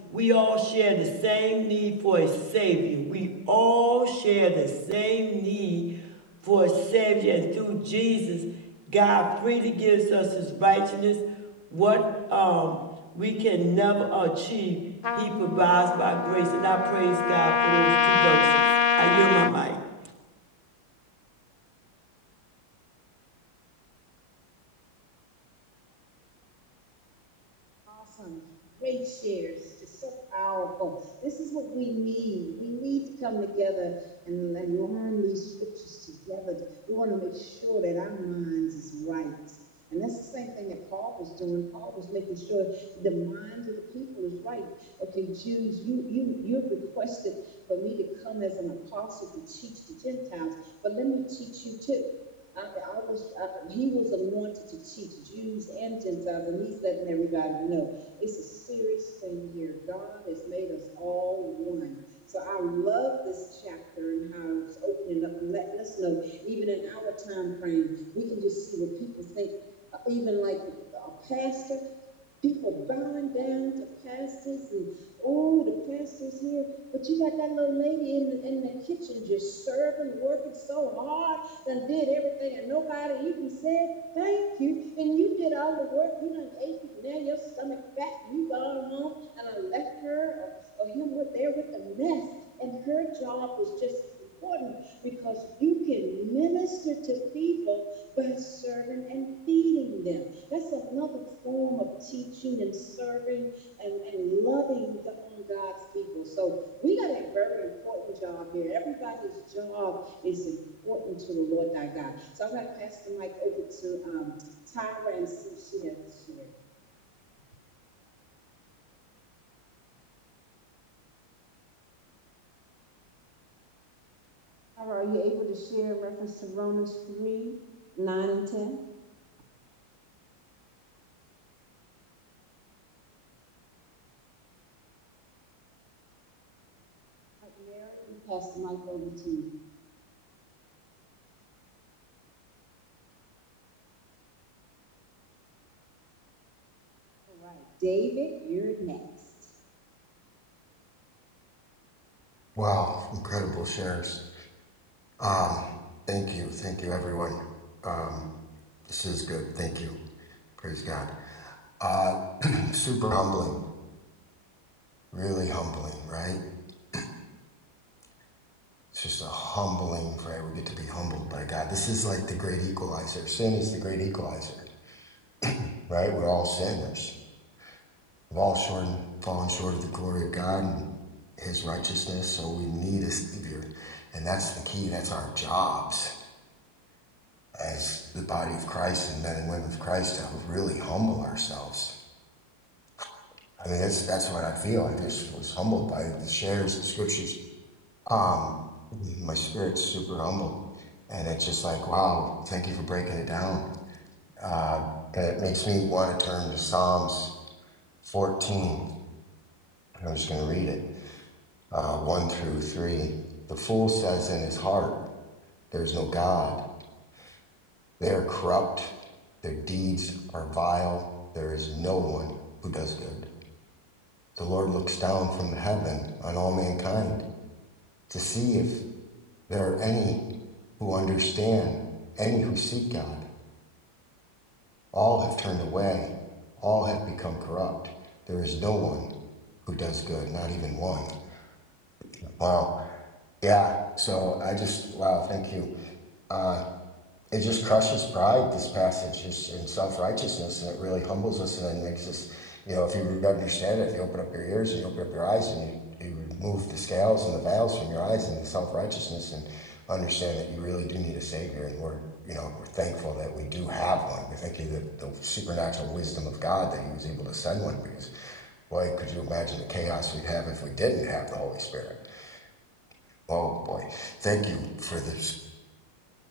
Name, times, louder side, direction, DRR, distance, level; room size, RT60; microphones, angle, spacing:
voice 1, 0.1-6.1 6.4-8.4 8.9-11.2 11.7-12.8 13.2-14.8 15.1-18.6 19.0-19.8, right 3 dB, 75° right, 7 dB, 4.3 m, -24 dB
Trumpet, 15.0-19.6, left 7 dB, 45° left, 0.7 m, -24 dB
voice 2, 27.9-28.4 28.8-39.6 39.9-52.1 52.5-62.0 62.3-69.5 70.0-71.8 72.4-76.7 76.9-83.9 84.1-90.5 90.8-92.3 92.6-106.5 106.8-114.3 114.7-116.5 124.8-127.5 128.0-128.8 137.4-139.5 147.4-149.0, right 3 dB, 35° right, 3 dB, 2.3 m, -31 dB
voice 3, 152.6-154.5 155.2-155.7 156.1-157.4 157.8-158.2 158.8-160.0 160.6-163.6 165.1-166.4 166.9-167.1 168.9-174.5 174.8-175.2 175.4-177.1 177.6-177.8 178.3-180.8 181.4-186.2 187.5-192.0 193.6-197.4 198.1-198.5 199.0-204.0 204.4-207.3 208.0-208.8 209.9-211.3 211.7-213.1 213.5-214.9 215.7-216.6 217.1-217.4 218.0-218.9 219.4-221.1 221.3-222.3 222.6-223.2 224.4-227.2 228.1-228.8 229.5-230.2 230.8-231.8 232.2-233.2 234.9-236.1 236.6-237.8 238.3-239.1 239.7-241.5 242.2-243.0 243.4-245.9 246.3-246.6 247.3-255.7 256.0-272.5 273.3-275.3, equal, ahead, 5 dB, 5.5 m, -29 dB
24.0 x 21.5 x 8.8 m, 1.1 s
omnidirectional pair, 2.3 m